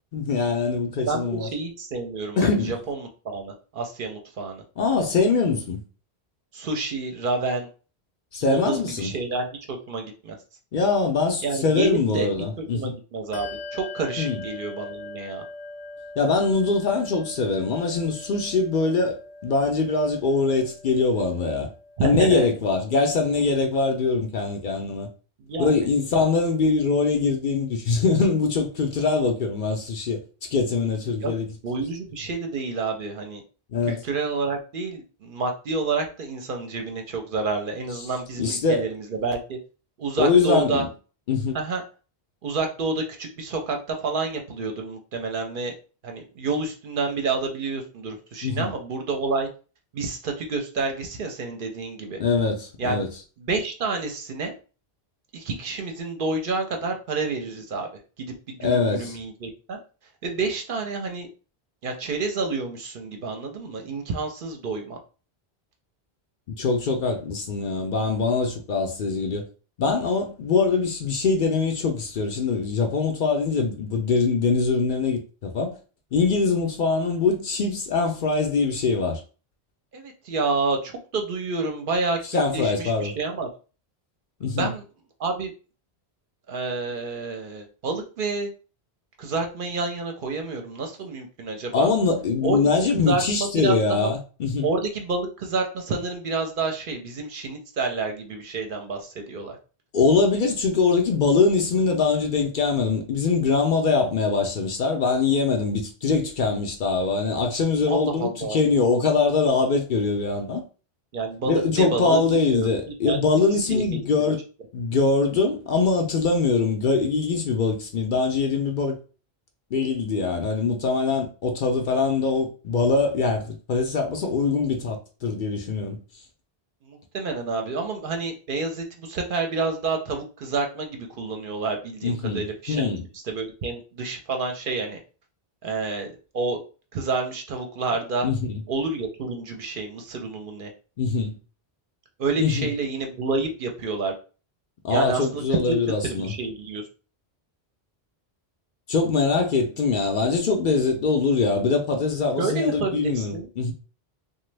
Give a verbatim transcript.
Yani hani bu Ben de kaçınılmaz. şeyi hiç sevmiyorum abi. Japon mutfağını. Asya mutfağını. Aa, sevmiyor musun? Sushi, ramen, Sevmez noodle gibi misin? şeyler hiç hoşuma gitmez. Ya ben Yani severim yerim bu de hiç arada. hoşuma gitmez abi. Çok karışık geliyor bana yine ya. Ya ben noodle falan çok severim ama şimdi sushi böyle bence birazcık overrated geliyor bana da ya. Hani ne gerek var? Gerçekten ne gerek var diyorum kendi kendime. Böyle Yani insanların bir role girdiğini düşünüyorum. Bu çok kültürel bakıyorum ben sushi tüketimine ya Türkiye'deki. doyurucu bir şey de değil abi. Hani Evet. kültürel olarak değil, maddi olarak da insanın cebine çok zararlı. En azından bizim İşte ülkelerimizde belki o uzak yüzden doğuda aha, uzak doğuda küçük bir sokakta falan yapılıyordur muhtemelen ve hani yol üstünden bile alabiliyorsundur sushi'ni ama burada olay bir statü göstergesi ya senin dediğin gibi. evet, Yani evet. beş tanesine iki kişimizin doyacağı kadar para veririz abi. Gidip bir dürüm mürüm Evet. yiyeceksen. Ve beş tane hani ya çerez alıyormuşsun gibi anladın mı? İmkansız doyman. Çok çok haklısın ya. Ben bana da çok rahatsız edici geliyor. Ben ama bu arada bir, bir şey denemeyi çok istiyorum. Şimdi Japon mutfağı deyince bu derin, deniz ürünlerine gitti kafam. İngiliz mutfağının bu chips and fries diye bir şey var. Evet ya çok da duyuyorum. Bayağı Fish and fries kötüleşmiş bir pardon. şey ama ben abi eee, balık ve kızartmayı yan yana koyamıyorum. Nasıl mümkün acaba? Ama na- Oradaki Najip kızartma müthiştir biraz daha ya. oradaki balık kızartma sanırım biraz daha şey bizim şinitzeller gibi bir şeyden bahsediyorlar. Olabilir çünkü oradaki balığın ismini de daha önce denk gelmedim. Bizim Granma'da yapmaya başlamışlar. Ben yiyemedim. Bir, direkt tükenmişti abi. Hani akşam üzeri Allah oldu mu Allah. tükeniyor. O kadar da rağbet görüyor bir yandan. Yani Ve balık ne çok balığı pahalı bilmiyorum. değildi. Ya Cidden balığın ismini sevmediğim bir gör, şey. gördüm ama hatırlamıyorum. Ga- İlginç bir balık ismi. Daha önce yediğim bir balık değildi yani. Hani muhtemelen o tadı falan da o balığa yani patates yapmasa uygun bir tattır diye düşünüyorum. Muhtemelen abi ama hani beyaz eti bu sefer biraz daha tavuk kızartma gibi kullanıyorlar bildiğim kadarıyla pişen işte böyle en dışı falan şey yani eee, o kızarmış tavuklarda olur ya turuncu bir şey mısır unu mu ne öyle bir şeyle yine bulayıp yapıyorlar. Yani Aa, çok aslında güzel kıtır olabilir kıtır bir aslında. şey yiyorsun. Çok merak ettim ya. Bence çok lezzetli olur ya. Bir de patates Şöyle yapmasını da bilmiyorum. yapabilirsin.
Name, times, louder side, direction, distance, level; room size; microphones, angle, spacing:
voice 1, 0.1-1.5 2.4-2.7 4.8-5.8 8.3-9.1 10.7-12.9 14.2-14.4 16.2-19.2 19.4-21.7 22.0-25.1 25.6-30.2 30.5-31.5 33.7-34.0 38.4-38.9 40.2-40.9 41.3-41.6 48.4-48.7 52.2-53.1 58.6-59.1 66.5-69.4 69.8-75.8 76.1-79.2 82.3-83.2 84.4-84.7 91.7-94.7 99.9-110.6 111.5-114.4 114.7-119.0 119.7-126.0 132.0-133.0 138.2-138.6 141.0-141.4 142.4-142.7 144.8-146.3 148.9-153.7, left 4 dB, 60° left, 0.7 m, -23 dB
voice 2, 1.1-4.6 6.5-7.7 8.4-10.4 11.4-12.3 12.7-15.4 22.0-22.5 25.4-25.9 31.2-31.3 31.6-33.4 33.9-39.6 40.0-40.9 41.5-41.8 42.4-45.7 46.0-49.5 49.9-52.2 52.8-53.1 53.4-54.5 55.3-57.9 58.2-59.8 60.2-61.3 61.8-65.0 79.9-82.2 82.5-83.5 84.4-84.8 85.2-85.5 86.5-88.5 89.2-91.9 92.4-92.6 93.0-94.1 94.6-99.6 107.9-108.6 111.1-112.7 113.0-113.2 113.7-114.4 126.8-135.0 135.6-136.6 136.9-138.3 138.7-140.7 142.2-144.1 144.9-146.8 152.4-153.5, right 3 dB, 60° right, 0.7 m, -29 dB
Bell, 13.3-23.3, left 3 dB, 80° left, 0.9 m, -42 dB
3.0 x 2.2 x 3.2 m
omnidirectional pair, 1.1 m